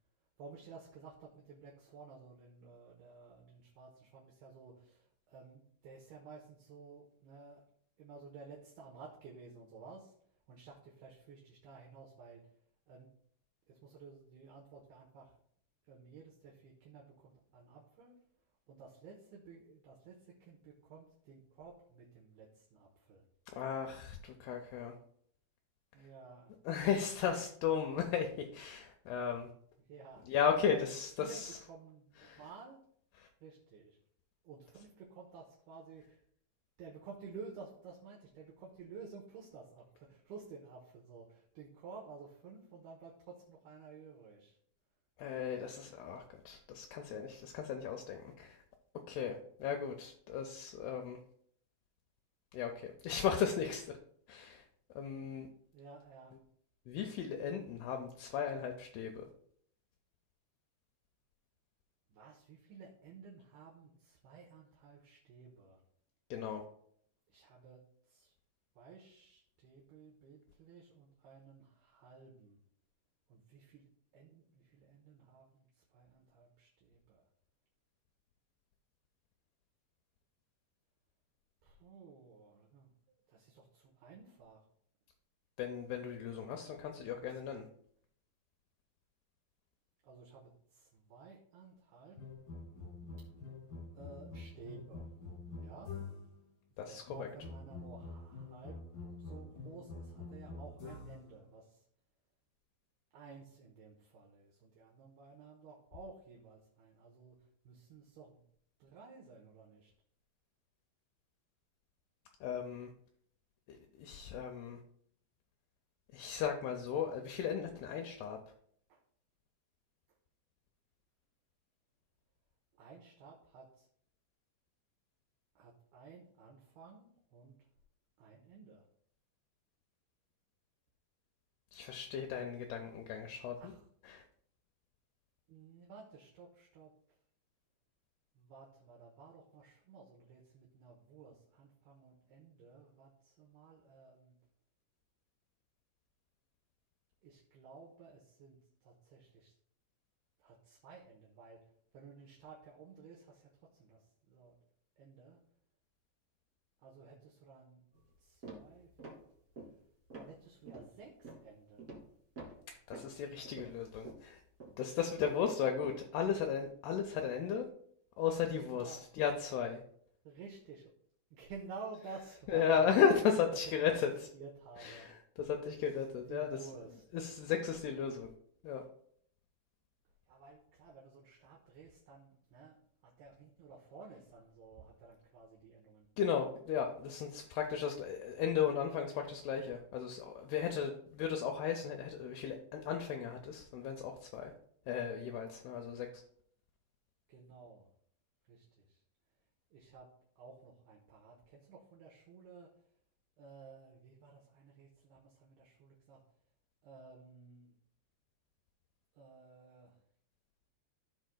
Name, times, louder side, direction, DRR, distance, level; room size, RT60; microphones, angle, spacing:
voice 1, 0.4-7.6 8.0-10.1 10.5-12.5 12.9-13.1 13.7-15.3 15.9-18.2 18.7-23.2 25.9-26.5 29.8-30.3 30.6-32.8 33.4-34.0 34.4-36.2 36.8-44.6 55.7-56.3 62.1-65.8 67.3-68.3 68.8-72.6 73.3-73.8 74.1-77.2 81.6-84.6 87.3-87.4 90.0-92.2 93.9-95.1 95.6-96.0 96.8-98.8 99.2-101.8 103.1-107.4 107.6-108.4 108.8-109.9 118.9-119.0 122.7-123.9 125.6-127.5 128.2-128.9 133.6-133.8 135.5-136.9 138.4-144.3 147.2-149.5 150.4-151.6 151.9-154.6 155.0-155.4 156.8-157.8 158.2-159.3 159.6-159.7 160.1-162.0 168.6-169.0 170.2-170.9 171.3-173.0 173.5-173.9 174.3-175.1 176.3-177.0 180.3-186.1 194.0-194.1 197.3-197.9 198.5-199.0 199.7-202.7 203.4-206.2 206.8-207.7 209.2-210.0, right 5 dB, 70° right, -2 dB, 2.7 m, -54 dB
voice 2, 23.5-25.0 26.7-29.5 30.3-31.6 32.2-32.4 45.2-48.6 49.1-51.2 52.5-54.0 54.3-54.6 55.0-55.5 56.9-59.3 66.3-66.6 85.6-87.7 96.8-97.3 112.4-112.9 113.7-114.8 116.1-118.4 131.7-133.7 134.1-134.2 162.9-164.4 164.8-167.7 168.2-169.8 172.5-174.1 174.8-176.5 177.1-178.3 178.6-178.8 186.2-194.5 194.9-196.1, left 7 dB, 80° left, 3 dB, 2.4 m, -35 dB
sound 1, 92.2-96.4 97.1-101.3, left 3 dB, 40° left, 1.7 m, -47 dB
sound 2, 157.9-158.1 158.4-159.2 159.6-159.7 160.1-160.3 160.7-160.9 161.2-161.5 161.8-162.1 162.4-165.4 165.8-166.0, right 2 dB, 50° right, 1.0 m, -49 dB
15.0 x 5.3 x 2.2 m, 0.64 s
omnidirectional pair, 5.2 m